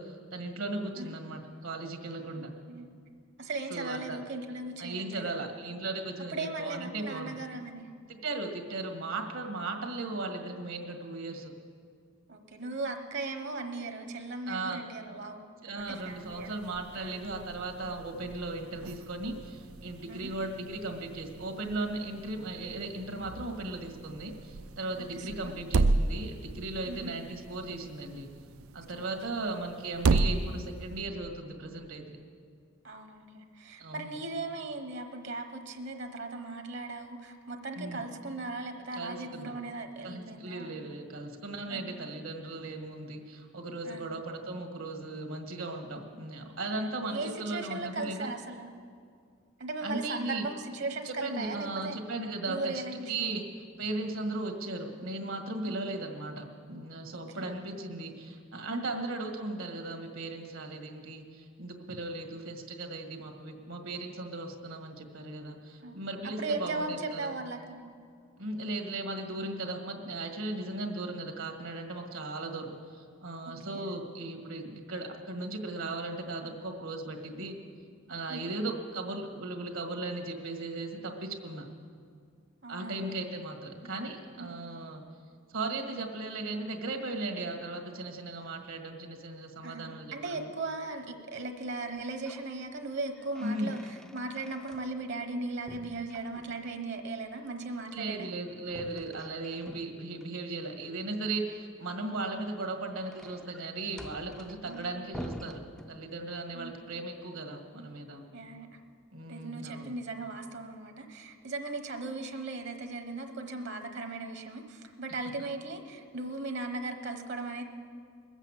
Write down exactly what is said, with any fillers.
తను ఇంట్లోనే హ్మ్. కూర్చుందనమాట కాలేజీకెళ్ళకుండా. అసలేం సో, చదవలేదు. అట్లా ఊకే ఇంట్లోనే ఆ! కూర్చుంది ఏం అంతేనా? చదవలా. ఇంట్లోనే కూర్చొని "నువ్వు అప్పుడేమనలేదా పోనంటే మీ పోను." నాన్నగారు ఆమెని? తిట్టారు. తిట్టారు. మాటలు మాటలు లేవు వాళ్ళిద్దరికి మెయిన్‌గా రెండు ఇయర్స్. ఓకే. నువ్వు అక్క ఏమో ఒక ఇయర్, చెల్లమ్మ ఏమో ఆ! రెండు ఇయర్లు. వావ్! ఆ! వాట్ ఏ రెండు ఫ్యామిలీ సంవత్సరాలు అసలు. మాట్లాడలేదు. ఆ తర్వాత ఓపెన్‌లో ఇంటర్ తీసుకొని ఈ డిగ్రీ హుహు. గూడా డిగ్రీ కంప్లీట్ చేసి ఓపెన్‌లోనే ఇంటరి అదే ఇంటర్ మాత్రం ఓపెన్‌లో తీసుకుంది. తర్వాత ఓకే. Degree super. కంప్లీట్ చేసింది. డిగ్రీలో అయితే హుహు. తొంభై స్కోర్ చేసిందండి. ఆ తర్వాత సూపర్. మనకి ఎంబీఏ ఇప్పుడు సెకండ్ ఇయర్ చదువుతుంది ప్రెజెంట్ అయితే. అవునవునులే. మరి అవును. నీదేమైంది? అప్పుడు గ్యాపొచ్చింది. దాని తర్వాత మాట్లాడావు. మొత్తానికి హ్మ్. కలుసుకున్నారా? లేకపోతే అలాగే దూరం కలుసుకున్నాం. అనేది కలుసు ఎళ్ళిపోయిందా? లేదు లేదు లేదు. కలుసుకున్నాంలేండి. తల్లిదండ్రులదేముంది. ఒకరోజు ఆ! గొడవ పడతాం. ఒకరోజు మంచిగా ఉంటాం. హ్మ్. అదంతా మన ఏ చేతుల్లోనే సిట్యుయేషన్‌లో ఉంటది. లేదా కలిసారసలు? అంటే మిమ్మల్ని అంటే ఇది సందర్భం, సిట్యుయేషన్స్ చెప్పాను కలిపాయా? ఆహ్, లేకపోతే చెప్పాను గదా! నువ్వు ఫెస్ట్‌కి రియలైజేషన్ పేరెంట్స్ అందరూ వచ్చారు. నేను మాత్రం పిలవలేదన్నమాట. హ్మ్. So, okay. అప్పుడనిపించింది. ఆహ్, అంటే అందరూ అడుగుతూ ఉంటారు గదా! మీ పేరెంట్స్ రాలేదేంటి? ఎందుకు పిలవలేదు? ఫెస్ట్ కదా! ఇది మాకు వి మా పేరెంట్స్ అందరూ వస్తున్నాం అని చెప్పారు గదా! హ్మ్. మరి అప్పుడు పిలిస్తే ఏం జవాబు బాగుండేది కదా! చెప్పావు వాళ్ళకి? హ్మ్. లేదులే మాది దూరం కదా! మాది యాక్చువల్లీ నిజంగానే దూరం కదా! కాకినాడ అంటే మాకు చాలా దూరం. ఆహ్, సో, ఓకే. ఇప్పుడు ఇక్కడ అక్కడి నుంచి ఇక్కడికి రావాలంటే దాదాపుగా ఒక రోజు పట్టిద్ది. ఆహ్, హుహు. ఏదేదో కబుర్లు బుల్లి బుల్లి కబుర్లన్నీ చెప్పేసేసేసి తప్పించుకున్నా. ఆ అవునా? టైంకైతే మాత్రం. కానీ ఆహ్, సారీ అయితే చెప్పలేదులే గానీ దగ్గరైపోయాంలేండి. ఆ తర్వాత చిన్న చిన్నగా మాట్లాడడం, చిన్న చిన్నగా ఆహా! సమాధానాలు అంటే చెప్పడం. ఎక్కువ ఇ లైక్ ఇలా రియలైజేషన్ అయ్యాక నువ్వే ఎక్కువ మాటలు హ్మ్. మాట్లాడినప్పుడు మళ్ళీ మీ డ్యాడీ నీలాగే బిహేవ్ చేయడం అట్లాంటివి ఏం చేయలేదా? మంచిగా లేదు. మాట్లాడాడా? లేదు. లేదు. లేదు. అలా ఏం బి బిహే బిహేవ్ చేయలే. ఏదైనా సరే మనం వాళ్ళ మీద గొడవ పడడానికి చూస్తాం గానీ, వాళ్ళు కొంచెం హ్మ్. తగ్గడానికే చూస్తారు. తల్లిదండ్రులనే వాళ్ళకి ప్రేమ ఎక్కువ గదా! మన మీద. యాహ్! యాహ్! ఇది హ్మ్. నువ్వు అవును. చెప్పింది నిజంగా వాస్తవం అనమాట. నిజంగా నీ చదువు విషయంలో ఏదైతే జరిగిందో అది కొంచెం బాధాకరమైన విషయమే. బట్ అల్టిమేట్‌లీ నువ్వు మీ నాన్నగారు కలుసుకోవడం అనేది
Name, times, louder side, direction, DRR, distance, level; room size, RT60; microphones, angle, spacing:
voice 1, 0.0-2.5 3.7-4.2 4.8-7.4 8.1-11.5 14.5-14.8 15.6-28.3 28.7-32.2 33.8-34.2 37.8-38.0 39.0-39.5 40.0-48.3 49.8-50.5 51.0-52.8 53.1-53.4 53.8-66.8 67.1-67.3 68.4-77.6 78.1-81.7 82.7-85.0 85.5-90.5 93.4-93.7 97.9-105.6 105.9-108.2 109.1-109.9, right 2 dB, 75° right, 3 dB, 1.7 m, -37 dB
voice 2, 2.3-2.9 3.4-5.5 6.3-7.9 12.3-15.4 15.8-16.6 16.9-17.2 20.1-20.3 25.0-25.6 26.9-27.1 28.9-29.0 30.2-30.3 32.8-40.8 41.7-41.8 43.8-44.1 46.7-48.7 49.6-52.0 52.5-53.4 55.7-55.8 57.3-57.5 58.7-59.0 65.8-66.0 66.2-67.8 73.7-73.9 78.3-78.5 82.6-83.1 84.4-84.5 89.6-98.3 104.6-104.8 106.5-106.7 108.3-108.7 109.3-117.6, right 3 dB, 55° right, 6 dB, 1.1 m, -38 dB
sound 1, 15.8-31.0, right 3 dB, 90° right, 0.5 m, -34 dB
sound 2, 91.9-92.5 92.9-95.3 95.7-96.9 98.7-100.3 102.3-106.5, equal, 5° left, 0.4 m, -48 dB
21.0 x 8.1 x 7.3 m, 2.2 s
head